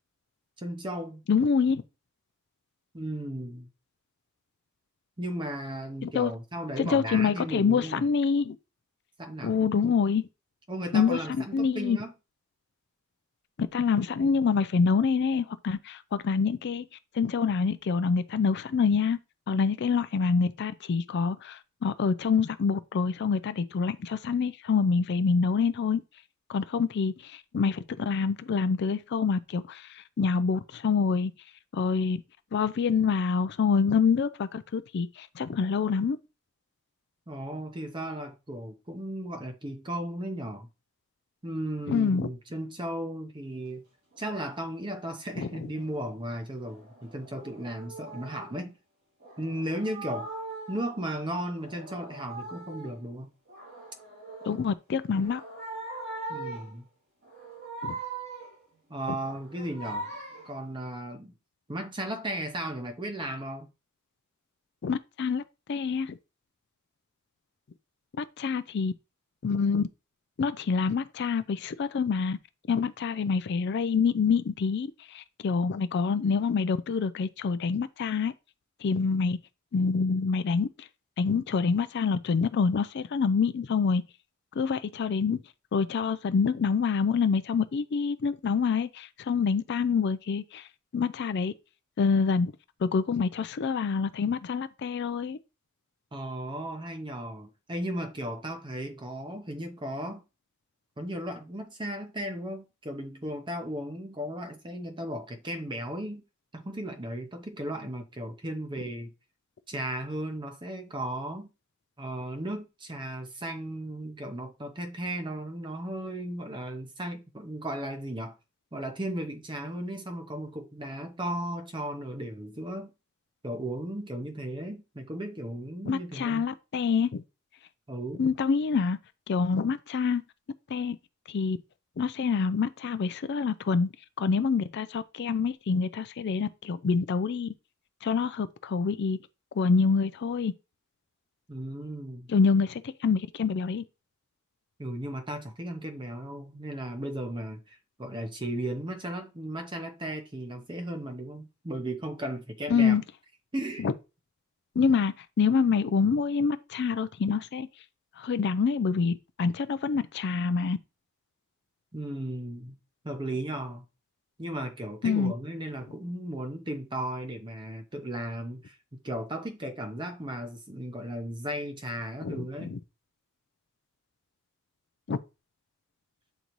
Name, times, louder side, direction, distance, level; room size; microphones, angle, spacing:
voice 1, 0.6-1.2 2.9-3.7 5.2-8.1 9.2-9.5 10.7-12.1 37.3-40.7 41.4-43.8 44.2-48.7 49.4-50.3 50.7-53.3 56.3-56.9 58.9-60.1 60.4-61.3 61.7-63.7 96.1-100.2 101.0-106.2 106.5-109.1 109.7-111.5 112.0-118.4 118.7-122.9 123.4-126.5 127.9-128.2 141.5-142.3 144.8-153.0 153.5-153.9 161.9-162.8 163.0-163.9 164.4-172.7, right 1 dB, 20° right, 0.9 m, -35 dB
voice 2, 1.3-1.8 6.0-6.3 6.8-8.6 9.4-10.3 10.9-12.0 13.6-16.8 17.1-19.2 19.5-26.0 26.5-31.3 31.7-32.2 32.5-36.2 41.9-42.3 45.4-45.5 54.5-55.4 57.8-58.0 64.8-65.4 65.7-66.1 68.2-68.9 69.4-69.9 70.4-72.4 72.7-78.3 78.8-79.4 79.7-80.7 81.2-84.0 84.6-85.4 85.7-90.6 90.9-91.5 92.0-92.5 92.8-95.4 125.9-127.2 128.2-129.0 129.3-130.2 130.7-131.0 131.3-131.6 132.0-133.9 134.2-137.5 138.0-139.2 139.6-140.5 142.3-143.8 152.7-153.0 153.8-153.9 154.8-157.7 158.2-160.8 165.0-165.3 172.2-172.8 175.1-175.2, left 5 dB, 50° left, 0.4 m, -26 dB
sound 1, 44.1-44.4 45.7-46.1 46.6-48.6 49.2-51.0 51.5-53.0 53.5-54.7 55.1-56.8 57.2-58.6 59.1-60.6, right 2 dB, 50° right, 2.7 m, -41 dB
8.0 x 4.0 x 3.0 m
head